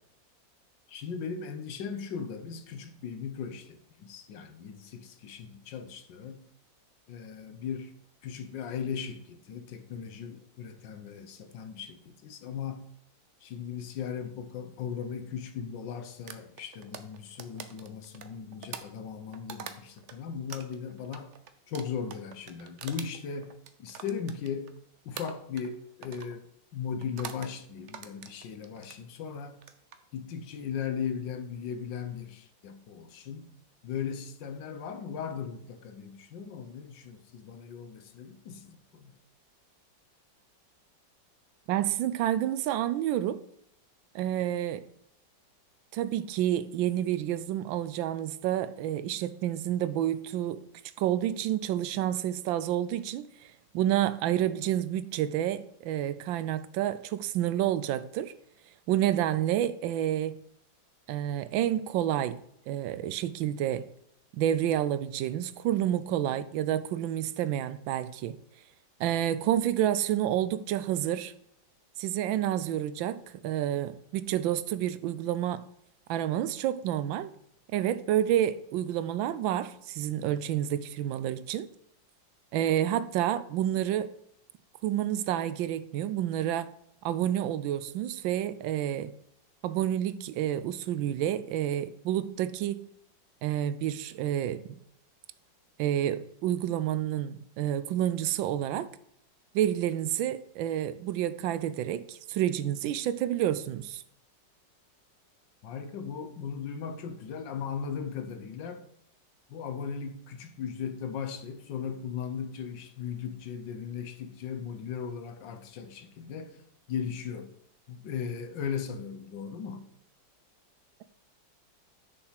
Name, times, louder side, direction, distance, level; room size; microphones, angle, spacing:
voice 1, 0.9-6.4 7.1-7.9 8.2-12.8 13.4-21.3 21.7-24.7 25.0-26.5 26.7-29.6 30.1-33.5 33.8-39.1 105.6-108.8 109.5-116.6 116.9-117.5 117.9-119.9, left 7 dB, 75° left, 1.5 m, -37 dB
sound 1, 16.3-20.2 20.5-24.8 25.2-25.7 26.0-26.3 27.0-27.5 27.9-29.0 29.5-30.0, right 8 dB, 65° right, 0.7 m, -44 dB
voice 2, 41.7-43.4 44.1-44.9 45.9-50.6 51.0-58.3 58.9-60.4 61.1-62.4 62.7-63.9 64.3-68.4 69.0-71.3 72.0-75.6 76.1-77.3 77.7-81.7 82.5-84.1 84.8-86.7 87.0-89.1 89.6-92.9 93.4-94.7 95.8-98.9 99.5-104.0, right 11 dB, 85° right, 1.3 m, -29 dB
6.7 x 5.6 x 5.7 m
omnidirectional pair, 2.0 m